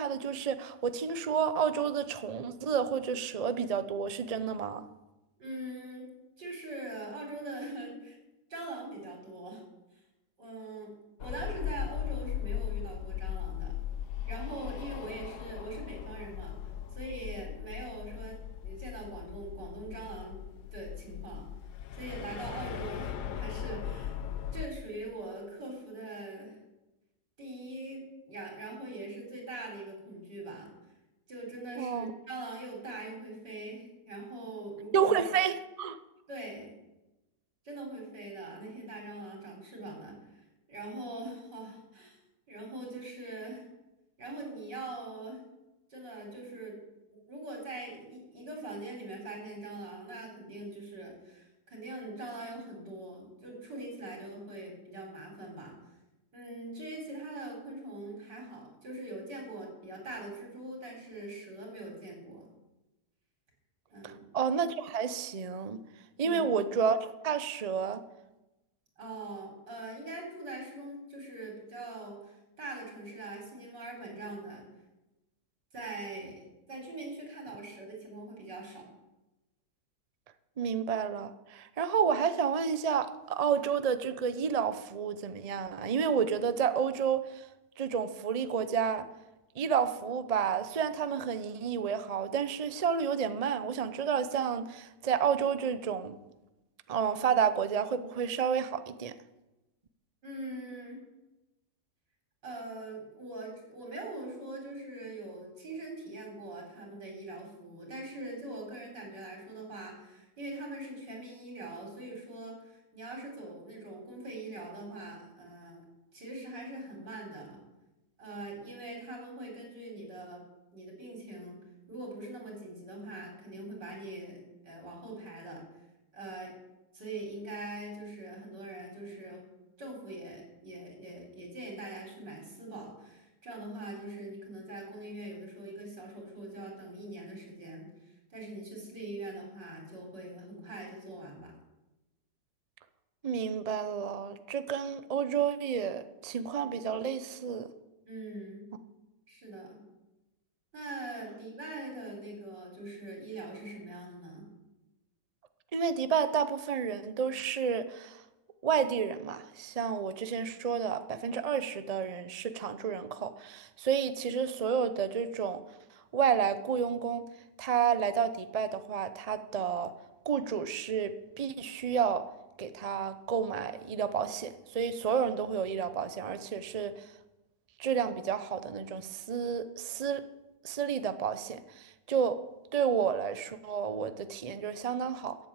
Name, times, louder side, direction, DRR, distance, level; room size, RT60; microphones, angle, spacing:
voice 1, 0.0-4.8 31.8-32.1 34.9-36.0 64.0-65.8 66.2-68.0 80.6-87.5 87.8-89.1 89.6-96.2 96.9-99.1 143.2-147.7 155.7-158.2 158.6-165.6 166.1-167.2 167.6-169.9 170.3-172.2 172.6-176.9 177.8-180.2 180.6-182.4 182.7-185.4, right 7 dB, 55° right, 12 dB, 0.4 m, -30 dB
voice 2, 5.4-6.1 6.4-8.2 8.5-9.6 10.4-13.7 14.3-16.6 16.9-18.4 18.6-20.4 20.7-21.5 21.9-24.2 24.5-26.6 27.4-30.7 31.3-35.1 36.3-36.7 37.6-40.4 40.7-42.2 42.5-43.6 44.2-45.4 45.9-46.8 47.1-55.8 56.3-62.5 63.9-64.2 66.2-66.4 69.0-74.7 75.7-76.4 76.7-78.8 100.2-101.0 102.4-115.8 116.1-117.6 118.2-120.4 120.7-121.6 121.9-125.6 126.1-126.5 126.9-129.4 129.8-141.5 148.0-148.7 149.3-149.8 150.7-154.5, right 2 dB, 85° right, 0 dB, 4.7 m, -42 dB
sound 1, 11.2-24.7, left 10 dB, 70° left, 1.4 m, -38 dB
13.5 x 7.6 x 8.8 m, 1.0 s
omnidirectional pair, 1.8 m